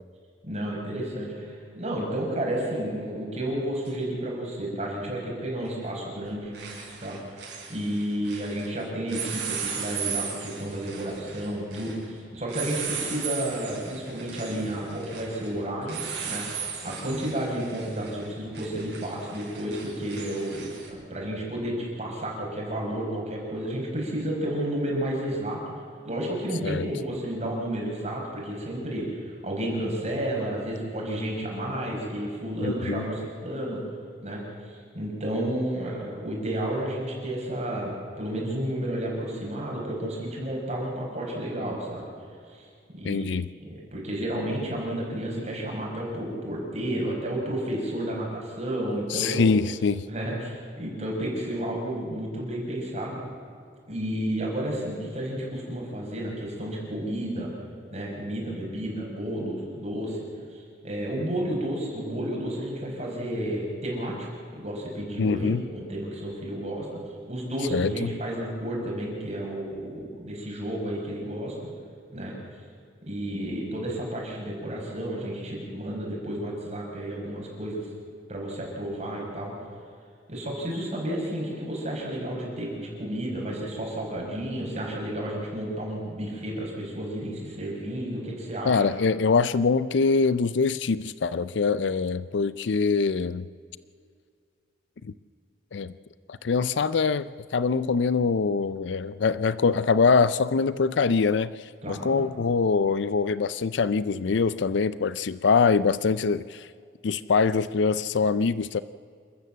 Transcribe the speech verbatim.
Não, interessante. Não, então, cara, é assim, o, o que eu vou sugerir para você, tá? A gente vai ter que pegar um espaço grande, tá? E a gente já tem a equipe aqui que vai ajudar com a questão da decoração, tudo. Só que a gente precisa, principalmente, alinhar qual que vai ser o horário, né? A quantidade de convidados que eu preciso que você me passe depois, porque eu, pra gente poder te passar qualquer valor, qualquer coisa, a gente precisa ter um número mais exato. Lógico que não tem Certo. como você me dar um número exato, porque sempre alguém cancela, às vezes pode gente a mais, que fulano já com ciclano, né? Então, eh, o ideal é a gente ter essa, pelo menos um número ali aproximado para eu conseguir te montar um pacote legal, sabe? Entendi. E, porque geralmente a mãe da criança quer chamar até o porteiro, até o professor da natação, então, Sim, sim. né? Então tem que ser algo muito bem pensado. E agora sim, o que que a gente costuma fazer na questão de comida, né? Comida, bebida, bolo, doce. É, o bolo e o doce, o bolo e o doce a gente vai fazer temático, igual você pediu Uhum. ali, um tema que seu filho gosta. Os doces a Certo. gente faz na cor também, que é o desse jogo aí que ele gosta, né? E toda essa parte de decoração a gente te manda depois no WhatsApp aí algumas coisas para você aprovar e tal. Eu só preciso saber assim, o que que você acha legal de ter de comida? Vai ser só salgadinho? Você acha legal a gente montar um buffet para as pessoas irem se servindo? O que que você acha? Cara, é- eu acho bom ter dos dois tipos, cara. O que é, é- porque a criançada acaba não comendo, é, vai, vai co- acabar só comendo porcaria, né? Mas Tá, como eu vou envolver bastante amigos meus também para participar e bastante dos pais das crianças são amigos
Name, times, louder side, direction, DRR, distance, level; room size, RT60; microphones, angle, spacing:
voice 1, 0.4-6.5 7.0-7.4 7.7-16.4 16.8-25.6 26.0-33.8 34.2-42.1 42.5-42.7 42.9-49.5 50.1-53.2 53.9-57.5 57.9-60.2 60.5-64.3 64.5-66.9 67.3-71.5 72.1-72.3 73.1-77.8 78.3-79.5 80.3-88.8 101.8-102.2, right 1 dB, 35° right, -2 dB, 6.0 m, -31 dB
sound 1, 3.8-3.9 5.7-6.0 6.2-8.7 9.1-20.9, right 6 dB, 65° right, 6.7 m, -37 dB
voice 2, 32.6-33.0 43.0-43.5 49.1-50.0 65.2-65.6 67.7-68.1 88.7-93.5 95.7-95.9 96.3-106.7 107.0-108.8, left 5 dB, 75° left, 16 dB, 0.5 m, -24 dB
29.0 x 13.5 x 7.6 m, 2.2 s
head